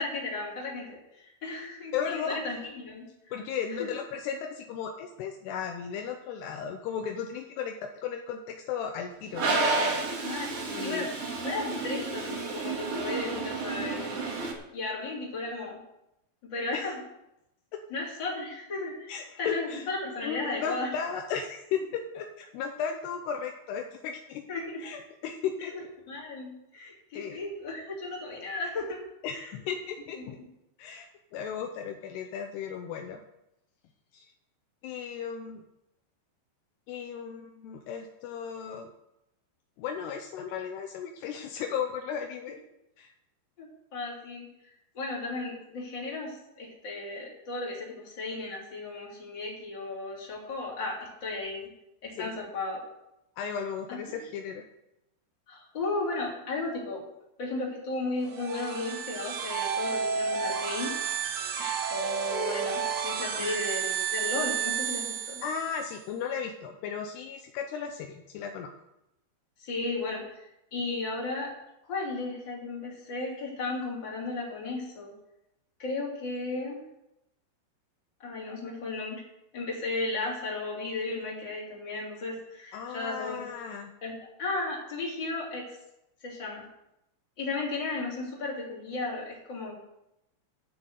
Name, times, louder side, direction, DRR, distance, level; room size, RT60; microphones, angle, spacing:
voice 1, 0.0-3.1 3.8-3.9 10.2-10.5 10.8-11.1 11.4-14.4 14.7-15.8 16.4-17.0 17.9-19.1 19.4-20.9 24.5-24.8 25.7-25.8 26.1-29.5 30.2-30.3 43.6-44.5 44.9-51.7 52.0-52.8 53.9-54.0 55.5-57.0 57.4-60.9 61.6-65.4 69.6-70.2 70.7-71.5 71.9-75.1 75.8-76.8 78.2-79.2 79.5-83.4 84.0-85.8 86.2-86.6 87.4-89.8, left 3 dB, 30° left, -4 dB, 3.6 m, -35 dB
voice 2, 1.9-2.4 3.3-7.7 8.0-9.4 10.6-11.1 16.7-16.9 17.7-17.8 19.1-19.9 20.2-22.3 22.5-24.4 24.8-25.7 27.1-27.4 29.2-30.4 30.8-31.1 31.3-33.2 34.1-34.3 34.8-35.6 36.9-38.9 39.8-42.6 43.0-43.1 52.2-52.3 53.4-54.6 63.3-63.6 65.4-68.7 82.7-83.9, left 7 dB, 80° left, 4 dB, 2.7 m, -35 dB
Toilet flush, 9.3-14.5, right 3 dB, 45° right, 1.9 m, -31 dB
sound 1, 58.2-65.9, right 7 dB, 80° right, 3.6 m, -31 dB
11.5 x 6.8 x 7.9 m, 0.86 s
omnidirectional pair, 5.0 m